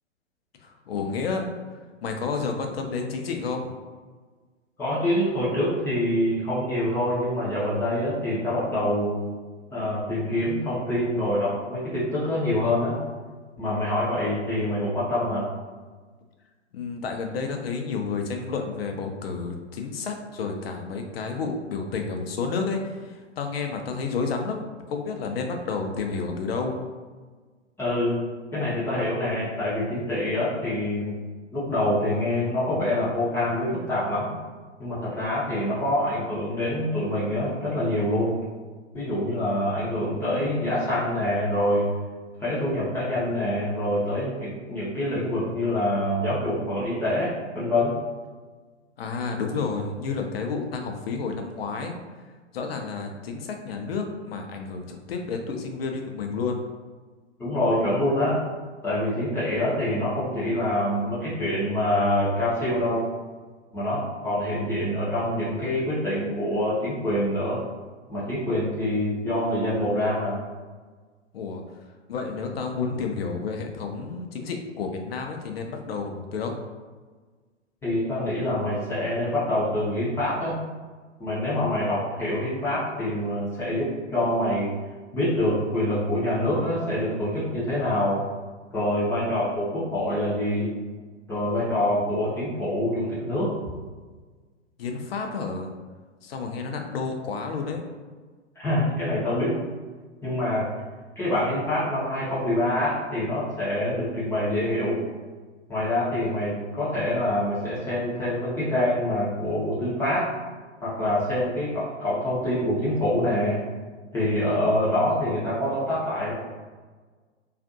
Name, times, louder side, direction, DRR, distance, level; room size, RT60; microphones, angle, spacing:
voice 1, 0.6-1.5 2.0-3.7 16.7-26.7 49.0-51.9 52.5-56.6 71.3-71.6 72.1-76.6 94.8-95.7 96.2-97.8, left 4 dB, 55° left, 3 dB, 0.5 m, -30 dB
voice 2, 4.8-9.2 9.7-12.9 13.6-15.5 27.8-28.2 28.5-31.2 31.5-34.3 34.8-38.3 38.9-41.9 42.4-47.9 57.4-58.4 58.8-63.0 63.7-67.6 68.1-70.4 77.8-80.5 81.2-84.7 85.1-88.3 88.7-90.7 91.3-93.5 98.6-99.5 100.2-100.7 101.2-105.0 105.7-110.2 110.8-113.6 114.1-116.3, left 1 dB, 5° left, -9 dB, 0.6 m, -25 dB
2.4 x 2.4 x 2.5 m, 1.4 s
figure-of-eight pair, 115°, 37 cm